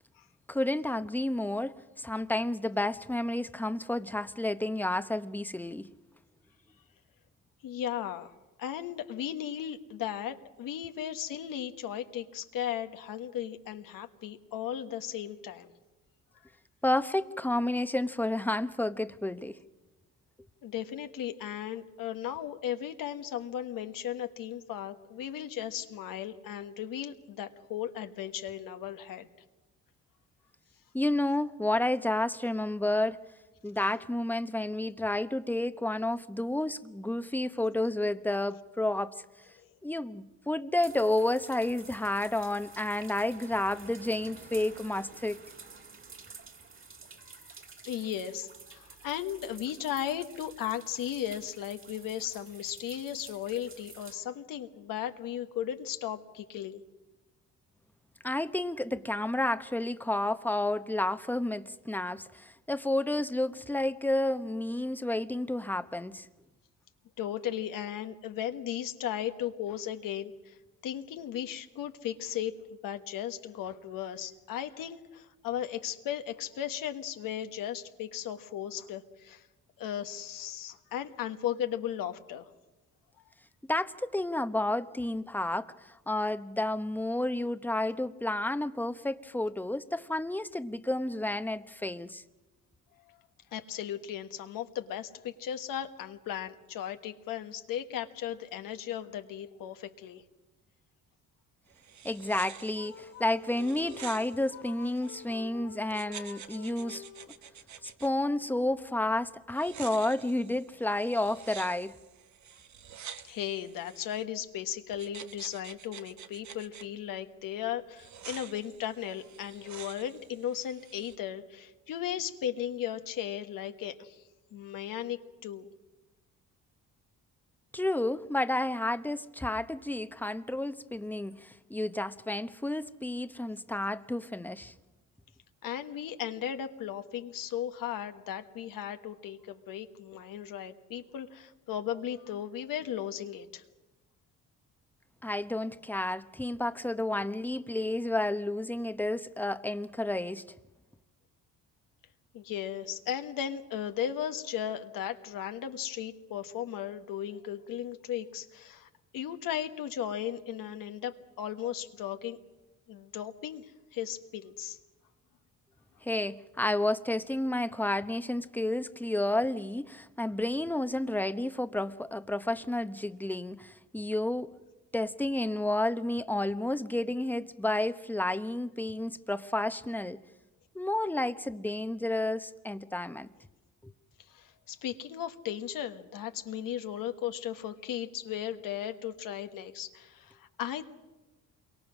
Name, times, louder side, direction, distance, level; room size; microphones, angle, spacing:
voice 1, 0.5-5.9 16.8-19.6 30.9-33.2 33.6-39.2 39.8-45.4 58.2-66.3 83.7-92.2 102.0-107.0 107.8-112.0 127.7-134.7 145.2-150.4 166.0-174.5 174.9-180.2 180.7-183.3, left 1 dB, 5° left, 0.9 m, -31 dB
voice 2, 7.6-8.3 8.6-15.7 20.6-29.3 39.6-39.7 47.2-47.5 47.8-56.8 67.2-70.6 70.8-79.5 79.8-82.5 93.0-93.2 93.5-100.2 113.2-124.2 124.5-125.7 135.6-143.6 152.3-162.4 162.9-164.8 184.3-190.9, left 10 dB, 80° left, 1.3 m, -36 dB
sound 1, 40.7-54.2, right 4 dB, 40° right, 2.6 m, -51 dB
piirrustus terävä, 101.7-105.3 105.9-108.1 109.5-114.2 114.9-116.9 117.9-121.2, right 9 dB, 60° right, 1.1 m, -48 dB
sound 2, 102.8-107.6, left 7 dB, 50° left, 1.6 m, -49 dB
27.5 x 23.0 x 6.2 m
cardioid pair, 90°, 33 cm